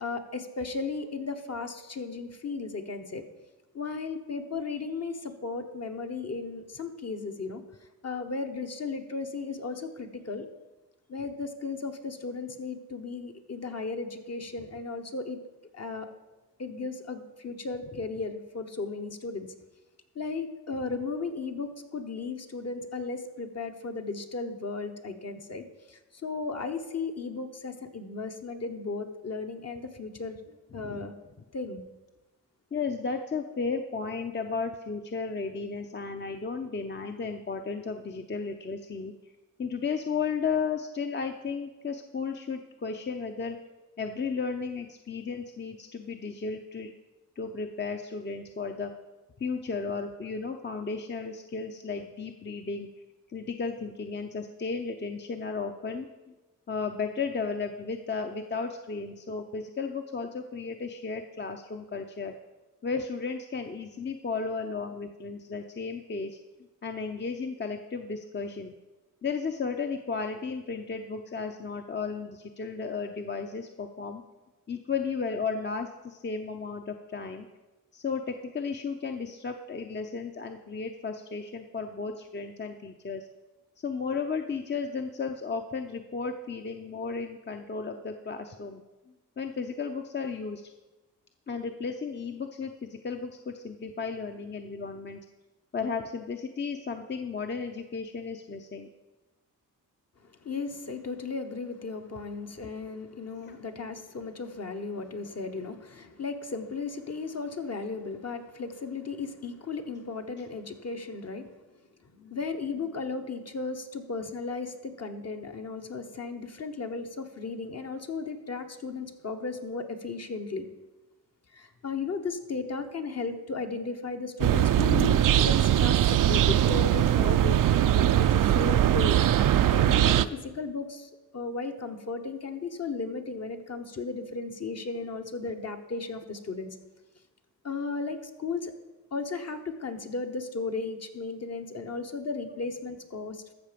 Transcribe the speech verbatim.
uh, especially in the fast changing fields, I can say. While paper reading may support memory in some cases, you know, uh, where digital literacy is also critical, where the skills of the students need to be in the higher education, and also it uh, it gives a future career for so many students. Like uh, removing ebooks could leave students are less prepared for the digital world, I can say. So I see ebooks as an investment in both learning and the future uh, thing. Yes, that's a fair point about future readiness, and I don't deny the importance of digital literacy. In today's world, uh, still, I think a school should question whether every learning experience needs to be digital to, to prepare students for the future, or you know, foundational skills like deep reading, critical thinking, and sustained attention are often uh, better developed with uh, without screens. So physical books also create a shared classroom culture where students can easily follow along, reference the same page, and engage in collective discussion. There is a certain equality in printed books as not all digital uh, devices perform equally well or last the same amount of time. So technical issue can disrupt uh, lessons and create frustration for both students and teachers. So moreover, teachers themselves often report feeling more in control of the classroom when physical books are used, and replacing e-books with physical books could simplify learning environments. Perhaps simplicity is something modern education is missing. Yes, I totally agree with your points, and you know that has so much of value. What you said, you know, like simplicity is also valuable, but flexibility is equally important in education, right? Where ebook allow teachers to personalize the content and also assign different levels of reading, and also they track students' progress more efficiently. Uh, you know, this data can help to identify the students who need extra support before they fall behind. So, physical books, uh, while comforting, can be so limiting when it comes to the differentiation and also the adaptation of the students. Uh, like schools also have to consider the storage, maintenance, and also the replacements cost.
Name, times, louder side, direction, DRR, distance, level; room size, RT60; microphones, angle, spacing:
voice 1, 0.0-3.2 3.7-7.6 8.0-10.5 11.1-15.4 15.7-16.1 16.6-19.5 20.1-31.1 31.5-31.8 100.2-111.6 112.1-120.7 121.5-136.8 137.6-138.7 139.1-143.5, left 4 dB, 50° left, 5 dB, 1.1 m, -35 dB
voice 2, 30.7-31.1 32.7-39.1 39.6-43.6 44.0-46.9 47.4-48.9 49.4-52.9 53.3-56.1 56.7-62.3 62.8-66.4 66.8-68.7 69.2-74.2 74.7-77.5 77.9-83.3 83.8-88.8 89.4-90.7 91.5-95.2 95.7-98.9 103.4-103.6, left 5 dB, 30° left, 5 dB, 0.6 m, -34 dB
sound 1, 124.4-130.2, right 11 dB, 70° right, 0.5 m, -21 dB
13.0 x 6.8 x 5.2 m, 1.1 s
cardioid pair, 80°, 34 cm